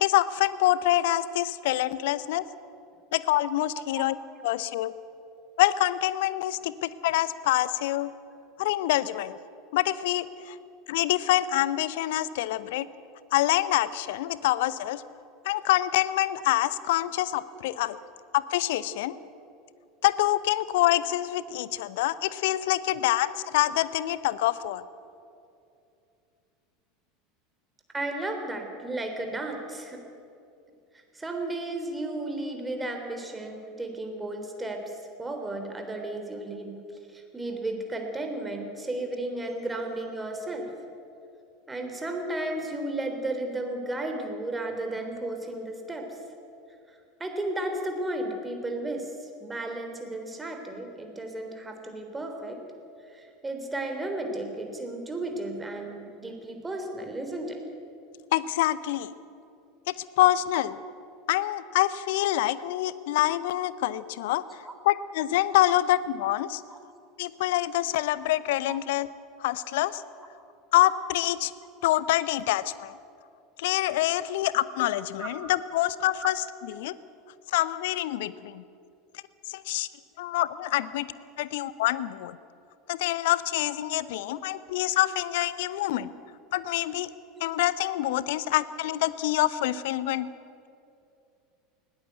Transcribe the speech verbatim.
is often portrayed as this relentlessness, like almost heroic pursuit, while contentment is depicted as passive or indulgent. But if we redefine ambition as deliberate, aligned action with ourselves and contentment as conscious appre- uh, appreciation, the two can coexist with each other. It feels like a dance rather than a tug of war. I love that, like a dance. Some days you lead with ambition, taking bold steps forward. Other days you lead, lead with contentment, savoring and grounding yourself. And sometimes you let the rhythm guide you rather than forcing the steps. I think that's the point people miss. Balance isn't static, it doesn't have to be perfect. It's dynamic, it's intuitive, and deeply personal, isn't it? Exactly. It's personal. And I feel like we live in a culture that doesn't allow that nuance. People either celebrate relentless hustlers or preach total detachment. Clear, rarely acknowledgement. The most of us live somewhere in between. There is a shame in admitting that you want both. The thrill of chasing a dream and peace of enjoying a moment. But maybe embracing both is actually the key of fulfillment.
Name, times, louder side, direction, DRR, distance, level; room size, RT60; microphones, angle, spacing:
voice 1, 0.0-2.4 3.1-4.1 4.4-4.9 5.6-8.1 8.6-9.4 9.7-10.6 10.9-12.9 13.3-15.0 15.4-18.0 18.3-19.2 20.0-24.8 58.3-59.1 59.9-60.8 61.3-64.4 64.8-66.6 67.2-69.1 69.4-70.0 70.7-71.5 71.8-73.0 73.6-77.0 77.5-78.6 79.5-79.9 80.2-81.1 81.4-82.4 82.9-86.1 86.5-87.1 87.4-90.3, left 15 dB, 60° left, 17 dB, 0.7 m, -26 dB
voice 2, 3.8-4.1 6.6-6.8 10.5-10.6 22.9-23.0 27.9-30.0 31.1-34.8 35.2-36.8 37.1-40.7 41.7-46.2 47.2-52.6 53.1-57.6 64.6-64.7 66.7-66.8 68.7-68.8 74.2-74.3 74.8-74.9 75.2-75.3 76.1-76.3 84.0-84.1, right 2 dB, 10° right, 4 dB, 3.6 m, -34 dB
20.0 x 16.5 x 8.2 m, 2.6 s
figure-of-eight pair, 75°, 0 cm